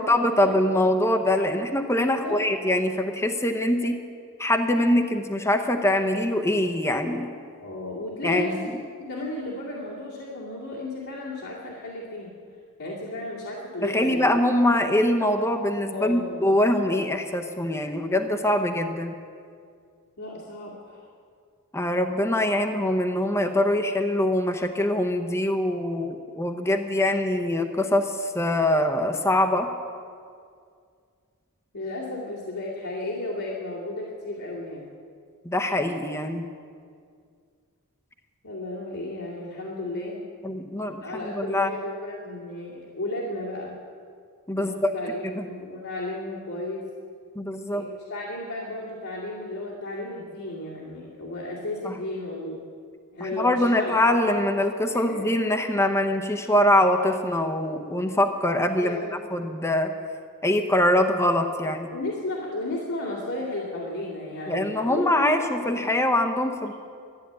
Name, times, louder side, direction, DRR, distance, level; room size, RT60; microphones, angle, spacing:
voice 1, 0.0-4.0 4.4-7.3 8.2-8.8 13.8-19.2 21.7-29.7 35.4-36.5 40.4-41.7 44.5-44.9 45.3-45.5 47.4-47.9 51.9-52.0 53.2-59.0 59.3-59.9 60.4-61.9 64.5-66.7, left 1 dB, 10° left, 5 dB, 0.7 m, -23 dB
voice 2, 2.0-2.4 7.6-8.6 9.0-12.3 12.8-14.3 15.9-16.5 17.9-18.0 20.2-21.1 31.7-34.9 38.4-40.2 40.9-43.8 44.6-45.2 45.5-46.9 47.7-52.6 53.1-54.0 54.9-55.2 58.6-59.2 61.6-65.4 65.6-65.9 66.6-66.7, left 1 dB, 80° left, -7 dB, 2.5 m, -34 dB
13.5 x 9.9 x 8.7 m, 2.2 s
head